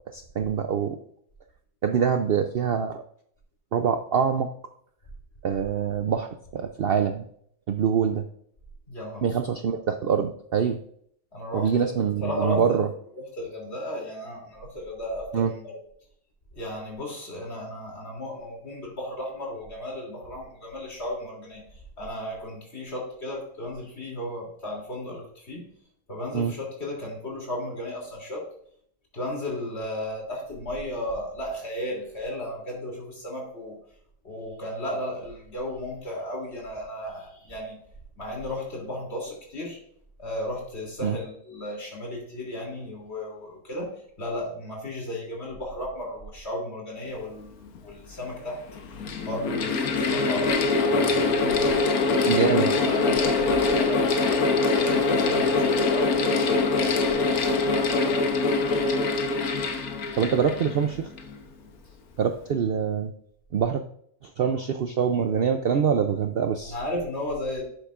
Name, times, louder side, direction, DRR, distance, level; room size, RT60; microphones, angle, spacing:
voice 1, 0.1-1.0 1.8-3.0 3.7-4.5 5.4-7.2 7.7-8.2 9.2-10.8 11.5-12.9 15.3-15.5 26.3-26.5 41.0-41.2 52.3-52.7 60.2-61.1 62.2-63.1 63.5-63.8 64.2-66.7, right 7 dB, 70° right, 7 dB, 0.5 m, -24 dB
voice 2, 8.9-9.4 11.3-12.8 13.1-15.7 16.5-25.7 26.1-28.4 29.1-33.8 34.2-37.8 38.2-39.8 40.2-48.6 49.2-52.2 52.6-58.3 66.6-67.6, left 1 dB, 45° left, -2 dB, 3.2 m, -35 dB
Mechanical fan, 47.8-47.9 48.7-61.4, left 3 dB, 75° left, 1.4 m, -23 dB
11.0 x 8.0 x 2.5 m, 0.66 s
omnidirectional pair, 1.6 m